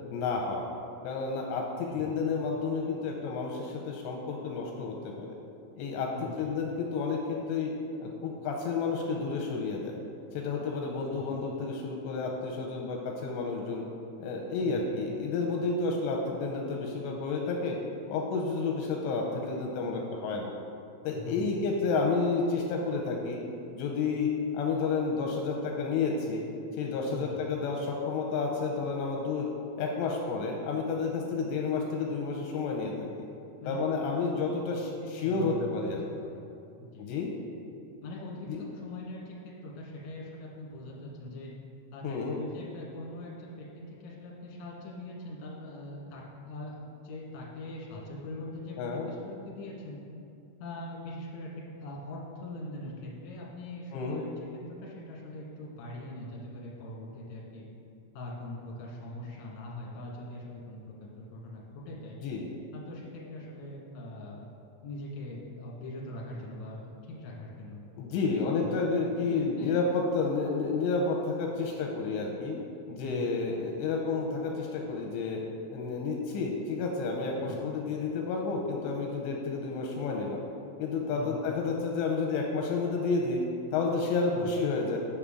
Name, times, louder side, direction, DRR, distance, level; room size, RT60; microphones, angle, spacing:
voice 1, 0.1-0.7 1.0-5.3 5.8-7.7 8.0-10.0 10.3-13.8 14.2-17.8 18.1-20.5 21.0-23.4 23.7-26.4 26.7-29.5 29.8-33.1 33.7-36.2 37.0-37.3 38.5-38.6 42.0-42.4 48.8-49.1 53.9-54.2 62.2-62.5 68.0-72.6 72.9-75.4 75.7-80.4 80.8-83.4 83.7-85.0, left 4 dB, 85° left, 0 dB, 2.7 m, -30 dB
voice 2, 6.1-6.5 11.1-11.3 14.6-14.8 21.1-21.5 27.1-27.4 33.6-33.8 34.2-34.3 34.7-34.9 35.2-35.7 36.3-36.5 36.8-37.1 38.0-41.5 41.9-50.0 50.6-51.5 51.8-57.7 58.1-62.2 62.7-64.5 64.8-67.8 68.2-68.8 69.0-69.8 72.9-73.2 77.4-77.6 81.1-81.3 84.3-84.5, left 1 dB, 60° left, -4 dB, 2.0 m, -42 dB
8.2 x 7.1 x 3.7 m, 2.6 s
omnidirectional pair, 5.4 m